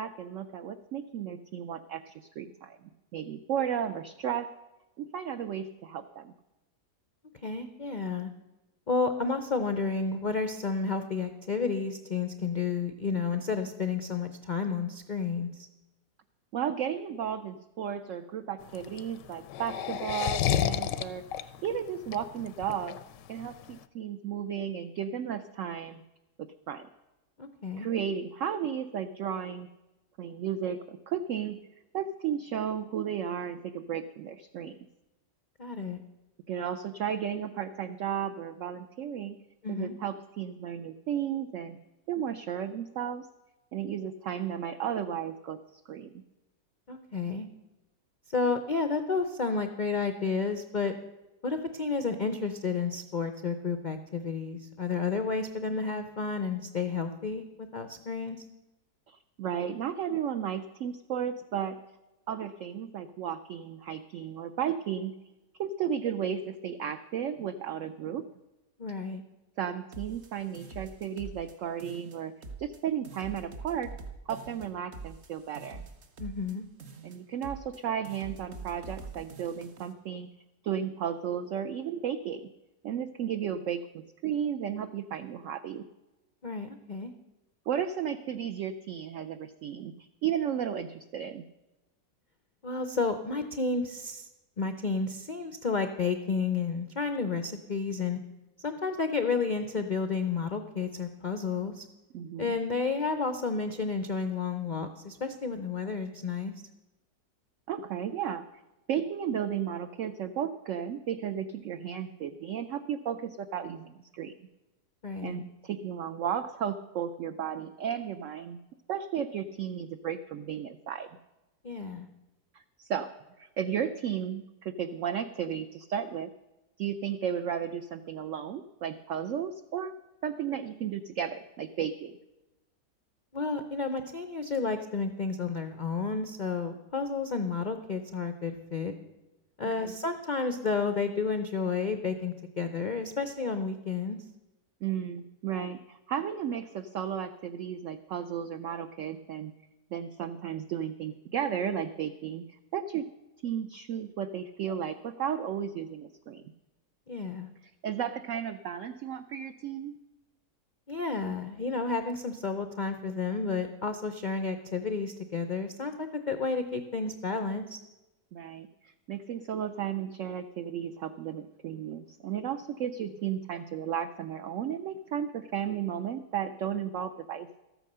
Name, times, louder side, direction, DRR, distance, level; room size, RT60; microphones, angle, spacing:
voice 1, 0.0-4.5 5.0-6.3 16.5-23.0 23.3-26.0 26.4-26.9 27.8-29.7 30.2-31.6 31.9-34.9 36.5-39.4 39.7-41.8 42.1-43.3 43.7-46.1 59.1-61.8 62.3-65.1 65.6-68.3 69.6-72.3 72.6-74.0 74.3-75.8 77.0-80.3 80.6-82.4 82.8-85.8 87.7-91.4 102.1-102.6 107.7-108.5 108.9-114.3 115.2-118.6 118.9-121.1 122.5-126.3 126.8-129.9 130.2-132.1 139.6-139.9 144.8-149.5 149.9-153.1 153.4-156.4 157.8-160.0 168.3-177.6, right 9 dB, 70° right, 9 dB, 0.7 m, -34 dB
voice 2, 7.4-8.3 8.9-15.7 27.4-27.9 35.6-36.0 39.6-39.9 46.9-47.5 48.3-50.9 51.4-58.4 68.8-69.2 76.2-76.6 86.4-87.1 92.6-94.3 94.6-98.2 98.6-101.8 102.4-106.5 115.0-115.4 121.6-122.1 133.3-138.9 139.6-144.2 157.1-157.5 160.9-167.8, left 4 dB, 65° left, 8 dB, 0.4 m, -31 dB
sound 1, 18.6-23.8, left 10 dB, 90° left, 1.3 m, -31 dB
sound 2, 69.9-71.5 71.8-72.8 73.0-76.5 76.8-77.8 78.0-79.9, right 4 dB, 45° right, 1.1 m, -45 dB
13.5 x 9.1 x 6.6 m, 1.0 s
omnidirectional pair, 1.8 m